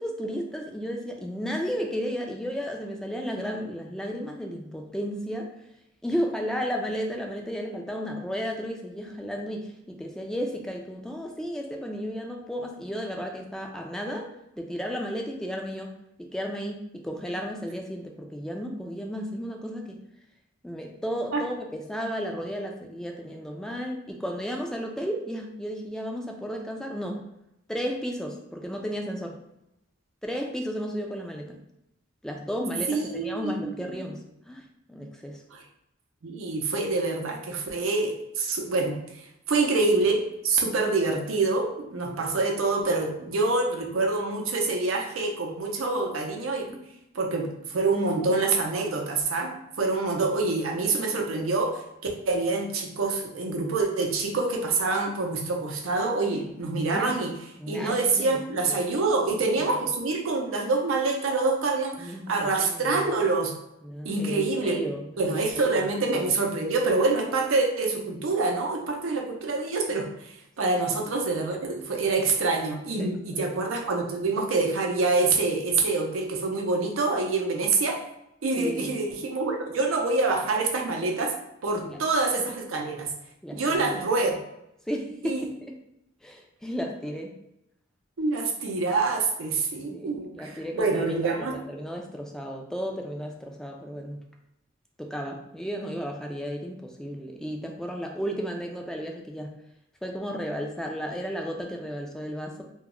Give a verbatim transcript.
turistas, y yo decía, y nadie me quería ayudar, y yo ya se me salían las, las lágrimas de la impotencia, y yo jalaba la maleta, la maleta ya le faltaba una rueda, creo, y seguía jalando, y, y te decía Jessica, y tú, no, sí, Estefany, y yo ya no puedo más, y yo de verdad que estaba a nada de tirar la maleta y tirarme yo, y quedarme ahí, y congelarme hasta el día siguiente, porque ya no podía más, es una cosa que me, todo, todo me pesaba, la rodilla la seguía teniendo mal, y cuando llegamos al hotel, ya, yo dije, ya vamos a poder descansar, no, tres pisos, porque no tenía ascensor, tres pisos hemos subido con la maleta, las dos maletas sí. que teníamos más los que ríamos, un exceso. Y fue de verdad que fue, bueno, fue increíble, súper divertido, nos pasó de todo, pero yo recuerdo mucho ese viaje con mucho cariño, y, porque fueron un montón las anécdotas, ¿sabes? Fueron un montón, oye, a mí eso me sorprendió, que habían chicos, en grupos de chicos que pasaban por nuestro costado, oye, nos miraban y, y no decían, las ayudo, y teníamos que subir con las dos maletas, los dos carros, arrastrándolos. Increíble. Bueno, esto realmente me sorprendió, pero bueno, es parte de su cultura, ¿no? Es parte de la cultura de ellos, pero para nosotros de verdad fue, era extraño. Y, y te acuerdas cuando tuvimos que dejar ya ese, ese hotel que fue muy bonito ahí en Venecia, y, y dijimos, bueno, yo no voy a bajar estas maletas por todas esas escaleras, yo las ruedo. Sí, y, y las tiré. Las tiraste, sí. Las tiré con bueno, digamos, terminó destrozado, todo terminó destrozado, pero bueno, tocaba. Yo ya no iba a bajar, ya era imposible. Y te acuerdas la última anécdota del viaje que ya fue como rebalsarla, era la gota que rebalsó el vaso.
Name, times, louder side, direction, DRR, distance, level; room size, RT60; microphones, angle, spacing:
voice 1, 0.0-5.5 6.0-14.3 14.6-15.9 16.2-20.0 20.6-27.2 27.7-29.3 30.2-31.6 32.2-34.6 34.9-35.4 46.7-46.8 56.4-56.5 56.9-57.1 57.6-58.8 59.6-59.8 62.0-63.1 63.8-65.4 66.1-66.2 70.6-71.0 73.0-73.5 78.6-78.9 81.9-82.0 83.4-83.9 84.9-85.5 86.2-87.3 89.9-91.1 91.5-94.2 95.0-99.5 100.0-102.6, equal, 5° left, 1 dB, 0.3 m, -33 dB
voice 2, 32.9-34.0 35.5-35.6 36.2-39.0 39.5-46.7 47.1-51.8 52.3-57.3 57.7-63.5 64.0-64.8 65.2-78.0 78.4-81.4 81.6-83.1 83.5-84.4 85.2-85.4 88.2-91.6, right 3 dB, 90° right, 2 dB, 0.5 m, -26 dB
2.2 x 2.0 x 3.6 m, 0.83 s
head